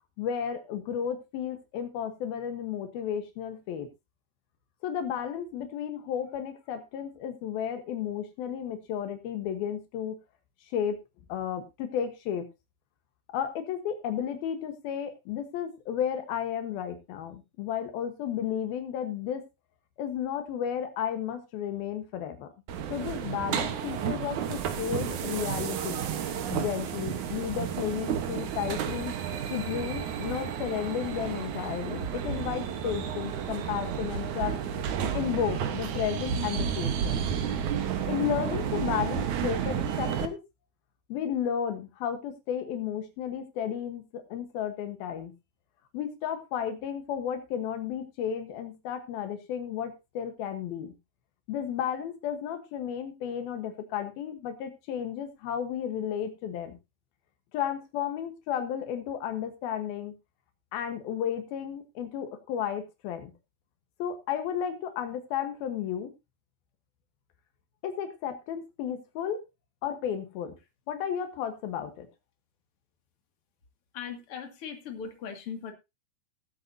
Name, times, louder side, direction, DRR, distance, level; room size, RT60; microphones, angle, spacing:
voice 1, 0.2-3.9 4.8-10.2 10.7-11.0 11.3-12.5 13.3-19.5 20.0-22.5 22.9-26.0 26.5-29.1 29.5-34.5 35.1-37.2 38.1-40.4 41.1-45.3 45.9-50.9 51.5-56.8 57.5-60.1 60.7-63.3 64.0-66.1 67.8-69.4 69.8-70.5 70.9-72.1, left 9 dB, 85° left, 8 dB, 3.1 m, -33 dB
sound 1, 22.7-40.3, right 8 dB, 65° right, 2.4 m, -31 dB
voice 2, 73.9-75.7, left 7 dB, 40° left, 4 dB, 2.8 m, -39 dB
20.0 x 8.1 x 2.7 m, 0.24 s
omnidirectional pair, 4.3 m